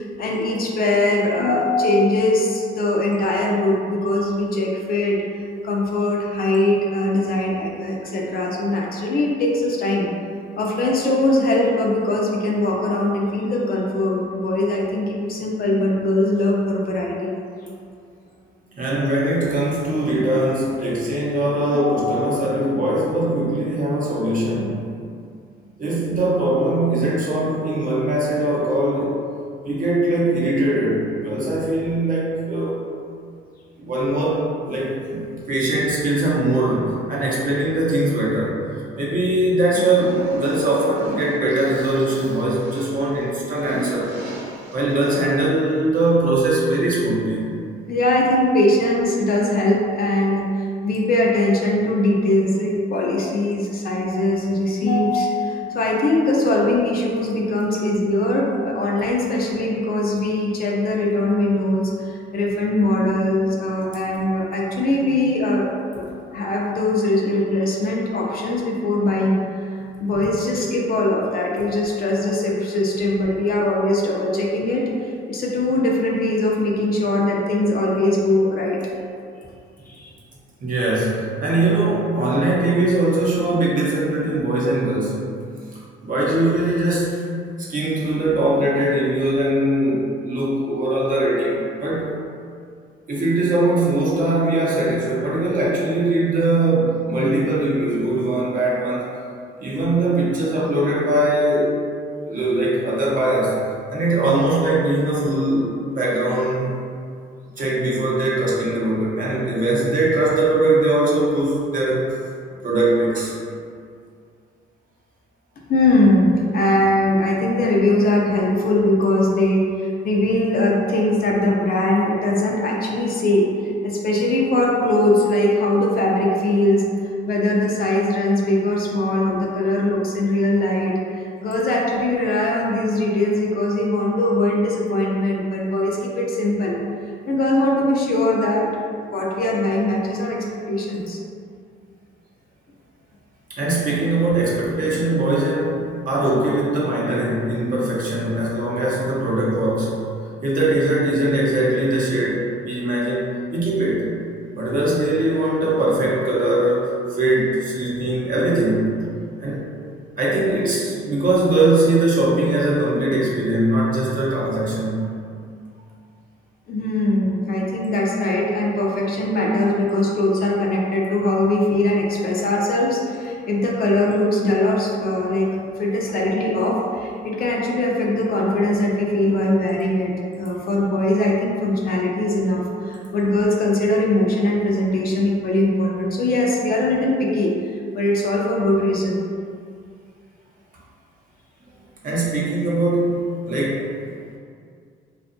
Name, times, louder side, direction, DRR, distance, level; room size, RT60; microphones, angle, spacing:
voice 1, 0.0-5.2 5.6-10.1 10.6-17.3 21.7-22.2 47.9-69.7 70.0-78.8 79.9-80.1 115.7-123.5 123.8-126.9 127.3-136.8 137.3-141.2 166.7-175.5 175.8-180.1 180.4-187.5 187.9-189.2, left 1 dB, 50° left, -2 dB, 0.5 m, -21 dB
voice 2, 18.7-24.8 25.8-29.2 29.6-32.8 33.8-38.6 39.0-44.2 44.7-47.5 80.6-85.3 85.7-87.2 87.6-92.2 93.1-99.1 99.6-101.8 102.3-103.6 103.9-106.7 107.6-112.2 112.6-113.3 143.5-150.0 150.4-153.2 153.5-154.1 154.5-158.9 159.4-159.6 160.2-165.1 192.0-193.9, right 2 dB, 45° right, -5 dB, 0.7 m, -21 dB
Fart, 39.6-45.4, right 2 dB, 85° right, 0.6 m, -33 dB
2.6 x 2.4 x 2.5 m, 2.3 s
cardioid pair, 90°, 20 cm